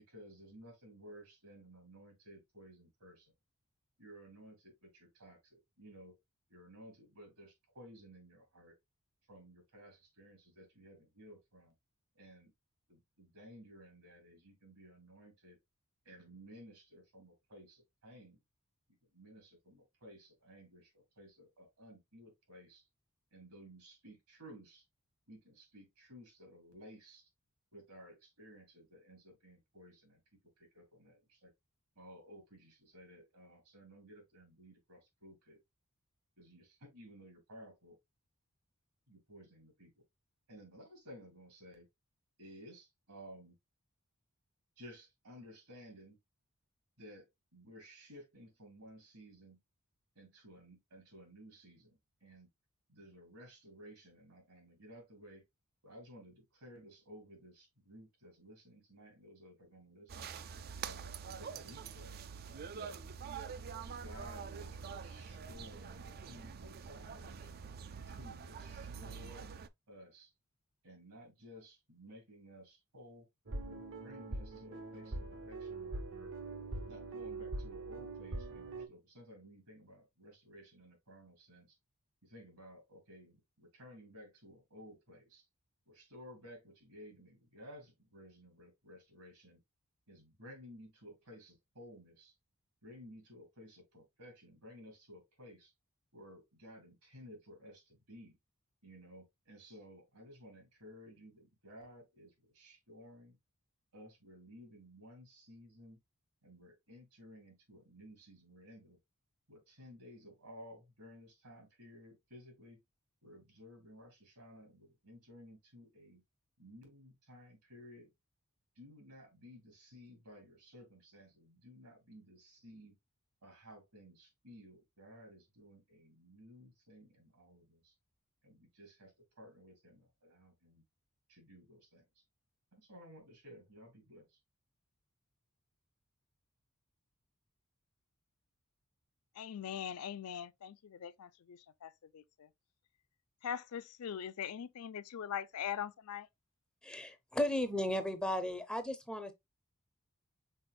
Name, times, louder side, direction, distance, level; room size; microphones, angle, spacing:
voice 1, 0.0-3.3 4.0-6.2 6.5-8.8 9.3-11.7 12.1-12.5 12.9-15.6 16.0-18.4 19.0-22.9 23.3-24.8 25.3-27.3 27.7-31.5 31.9-35.6 36.4-38.0 39.1-40.0 40.5-41.9 42.4-43.6 44.8-46.2 47.0-49.6 50.1-52.5 52.9-55.4 55.8-60.3 60.8-62.2 62.7-63.0 64.0-67.5 68.1-69.5 69.9-70.3 70.8-73.3 73.7-76.3 76.8-81.8 82.2-85.5 85.9-89.6 90.1-92.4 92.8-95.7 96.1-98.4 98.8-103.4 103.9-106.0 106.4-109.0 109.5-112.8 113.2-116.2 116.6-118.1 118.7-123.0 123.4-127.9 128.4-130.8 131.3-132.2 132.7-134.4, equal, 80° right, 3.0 m, -56 dB
sound 1, 60.1-69.7, right 6 dB, 45° right, 0.4 m, -46 dB
sound 2, 73.5-78.9, right 2 dB, 60° right, 0.9 m, -43 dB
voice 2, 139.4-142.2 143.4-146.3, left 8 dB, 75° left, 0.4 m, -41 dB
voice 3, 146.8-149.3, left 1 dB, 5° left, 0.5 m, -35 dB
5.5 x 4.3 x 2.2 m
head